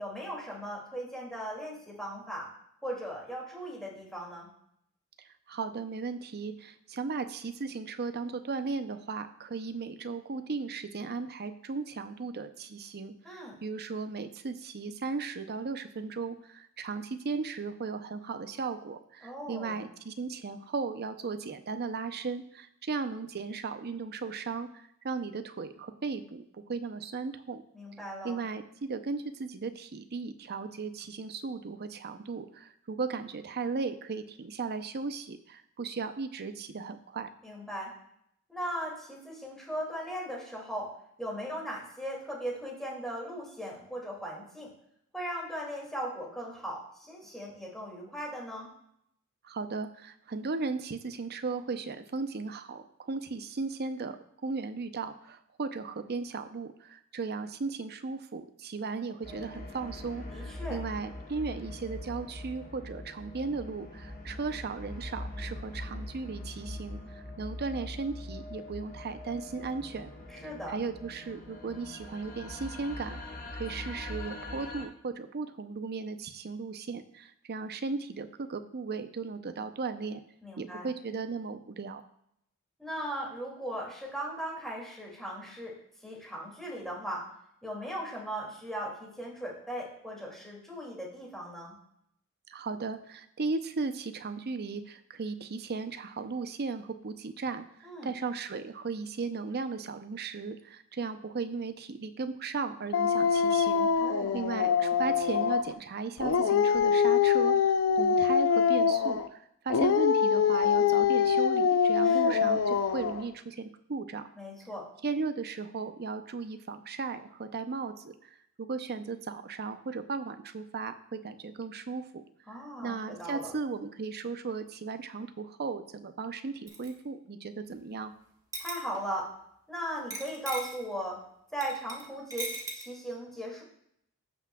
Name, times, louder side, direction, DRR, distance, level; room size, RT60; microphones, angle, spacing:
voice 1, 0.0-2.5 2.8-4.5 13.2-13.6 19.2-19.9 27.7-28.4 37.4-37.9 38.5-40.9 41.2-44.7 45.1-48.7 60.3-60.8 70.3-70.7 80.4-80.9 82.8-87.3 87.6-91.8 97.8-98.1 104.0-104.5 112.0-112.4 114.4-114.9 122.5-123.5 128.6-129.3 129.7-131.2 131.5-133.6, equal, ahead, -3 dB, 2.4 m, -38 dB
voice 2, 5.2-27.6 28.2-37.3 49.4-54.2 54.4-70.1 70.7-73.2 73.5-80.2 80.6-82.0 92.5-107.6 108.0-114.3 115.0-122.2 122.5-128.1, right 4 dB, 45° right, 9 dB, 0.6 m, -36 dB
sound 1, 59.2-74.9, left 1 dB, 40° left, 1.2 m, -42 dB
Dog, 102.9-105.7 106.2-109.3 109.7-113.2, left 6 dB, 65° left, 0.5 m, -24 dB
sound 2, 126.7-126.9 128.5-129.1 130.1-130.8 131.6-132.0 132.3-132.8, right 2 dB, 15° right, 1.3 m, -37 dB
15.0 x 5.9 x 2.3 m, 0.72 s
head